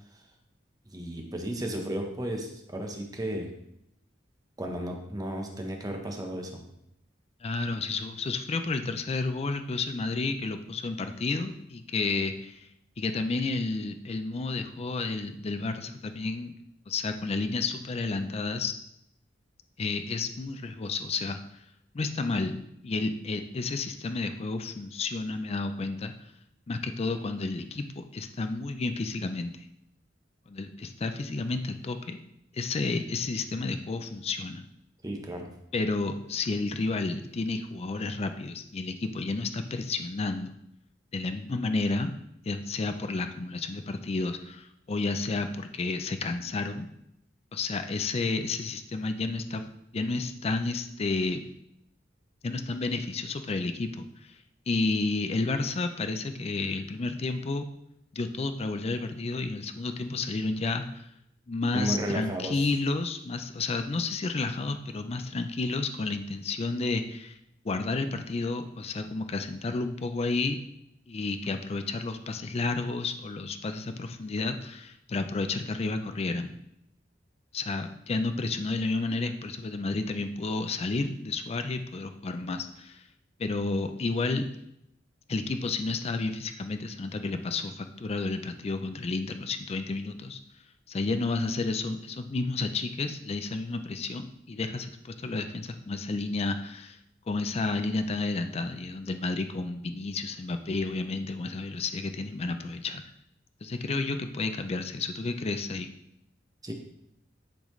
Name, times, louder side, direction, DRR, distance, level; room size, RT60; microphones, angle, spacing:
voice 1, 0.9-3.5 4.6-6.6 35.0-35.5 61.7-62.7 106.6-106.7, right 1 dB, 20° right, 2 dB, 0.9 m, -33 dB
voice 2, 7.4-12.7 13.0-16.6 16.9-18.7 19.8-21.4 21.9-26.1 26.7-29.7 30.5-32.2 32.5-34.6 35.7-40.5 41.1-42.1 42.5-46.9 47.5-49.6 49.9-51.4 52.4-54.0 54.7-57.7 58.1-61.1 61.5-67.4 67.6-70.6 71.1-76.6 77.5-83.0 83.4-84.5 85.3-90.4 90.9-97.0 97.3-103.0 103.6-105.9, left 3 dB, 35° left, 8 dB, 0.4 m, -31 dB
10.0 x 3.9 x 3.1 m, 0.78 s
head